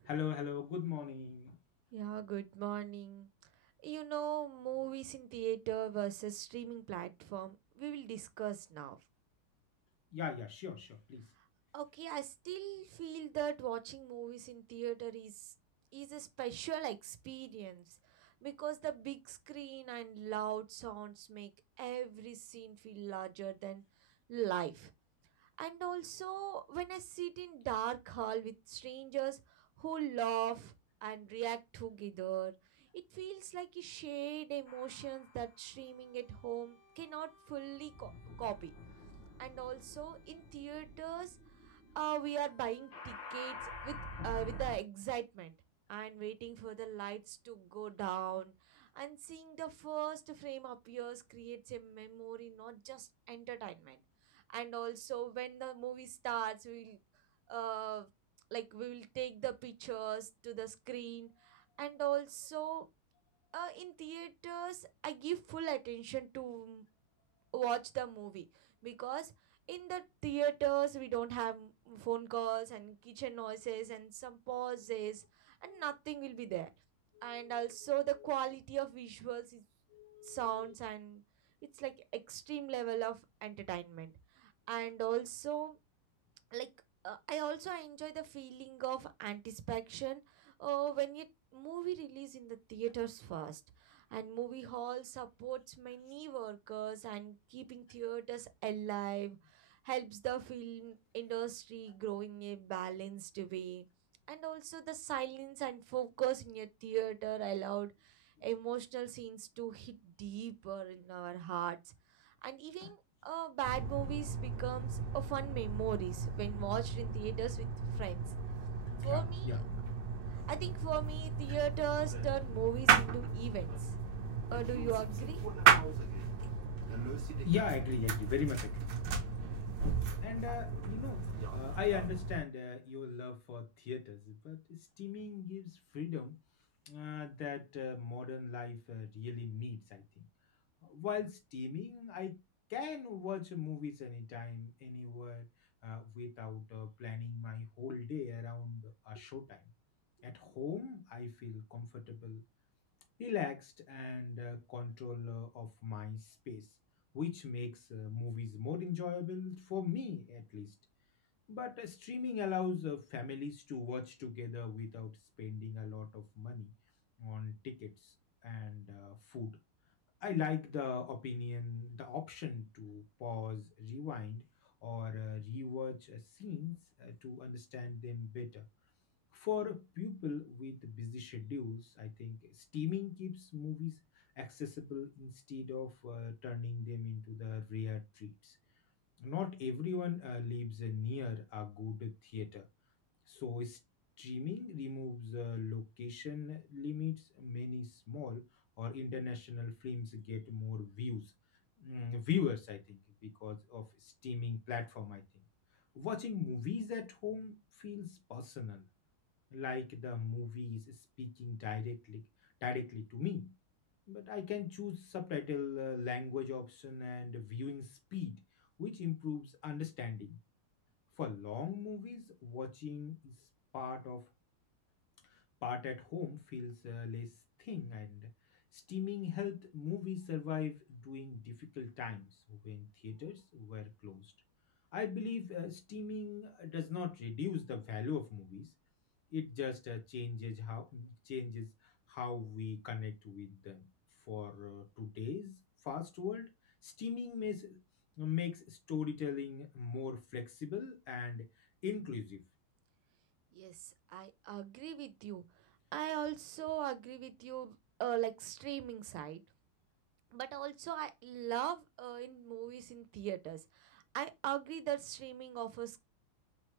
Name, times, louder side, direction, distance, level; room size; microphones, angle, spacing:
voice 1, 0.1-1.6 10.1-11.3 75.6-75.8 77.2-77.7 79.9-80.7 108.4-108.5 112.8-112.9 119.0-119.7 120.4-120.5 127.4-128.9 130.2-136.4 136.9-140.3 140.8-142.4 142.7-145.4 145.8-149.6 150.2-152.4 153.2-156.7 157.1-160.7 161.5-166.7 167.2-168.1 168.4-169.6 170.2-174.5 174.8-178.6 179.3-188.6 189.2-192.7 193.3-193.8 194.2-198.4 198.8-201.3 201.8-205.2 206.0-208.9 209.5-212.2 212.6-213.5 214.1-218.4 218.8-220.4 221.2-223.3 223.7-224.2 225.3-227.3 227.6-228.3 228.7-234.3 234.9-238.7 239.3-243.9 244.3-245.5 245.8-246.5 246.8-247.8 248.2-251.5 251.8-252.4, left 7 dB, 80° left, 1.8 m, -40 dB
voice 2, 1.9-3.3 3.8-9.0 11.7-15.3 15.9-17.8 18.2-21.5 21.8-23.8 24.3-24.9 25.6-29.4 29.8-30.7 31.0-32.5 33.1-38.1 38.4-38.7 39.4-41.3 41.7-43.6 43.8-44.0 44.2-45.5 45.9-54.0 54.3-57.0 57.5-58.1 58.5-62.9 63.5-66.8 67.5-68.4 68.8-69.3 69.7-76.7 77.2-79.6 80.3-81.2 81.8-85.8 86.5-86.7 87.0-91.3 91.5-93.6 93.9-103.8 104.3-108.1 108.4-111.8 112.2-113.0 113.2-118.2 119.0-119.5 120.3-123.9 124.5-125.4 253.5-253.8 254.1-255.4 255.9-259.4 260.3-266.0, right 13 dB, 90° right, 1.5 m, -40 dB
sound 1, 34.7-35.4 36.2-44.8, left 1 dB, 65° left, 1.7 m, -49 dB
sound 2, 113.6-132.4, right 6 dB, 70° right, 1.2 m, -35 dB
4.5 x 3.1 x 2.9 m
omnidirectional pair, 2.3 m